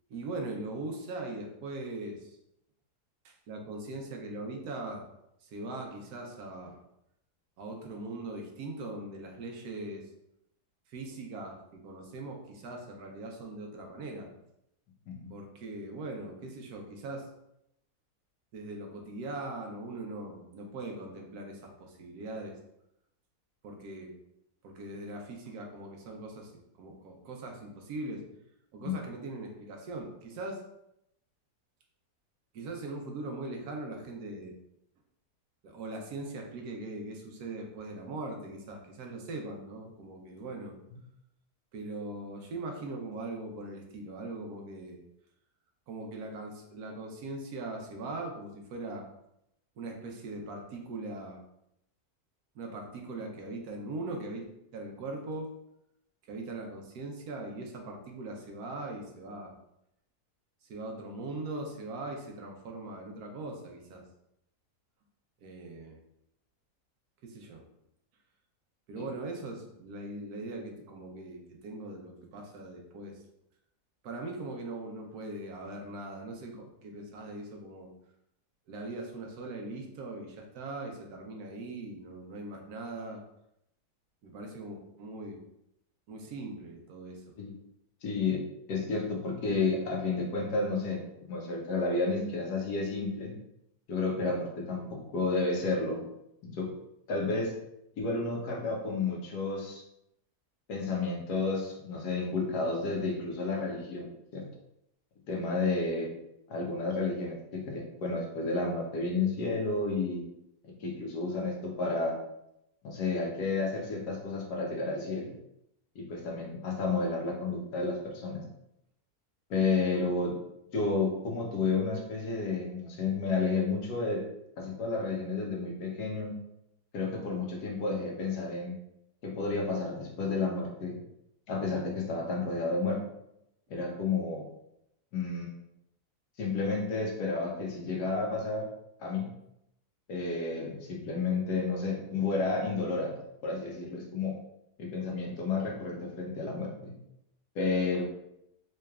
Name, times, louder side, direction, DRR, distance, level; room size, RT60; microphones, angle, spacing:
voice 1, 0.1-2.4 3.2-5.1 5.4-6.8 7.6-10.1 10.9-14.3 15.3-17.3 18.5-22.6 23.6-24.2 24.6-28.3 28.7-30.6 32.5-34.5 35.6-40.7 41.7-45.0 45.9-49.1 49.8-51.4 52.5-54.4 54.7-55.5 56.3-59.5 60.6-64.0 65.4-66.0 67.2-67.6 68.9-73.2 74.0-77.9 78.7-83.2 84.2-85.4 86.1-87.2, right 2 dB, 80° right, 2 dB, 1.2 m, -40 dB
voice 2, 88.0-88.4 88.7-91.0 91.3-93.3 93.9-96.0 96.4-96.7 97.1-97.5 98.0-99.8 100.7-104.5 105.3-106.1 106.5-110.2 110.6-112.2 112.8-115.3 115.9-118.4 119.5-120.4 120.7-124.2 124.6-126.3 126.9-128.8 129.2-131.0 131.5-133.0 133.7-134.4 135.1-135.5 136.4-138.7 139.0-139.3 140.1-143.1 143.4-144.3 144.8-146.9 147.5-148.0, left 3 dB, 85° left, 0 dB, 1.4 m, -31 dB
3.8 x 3.2 x 2.3 m, 0.81 s
omnidirectional pair, 1.7 m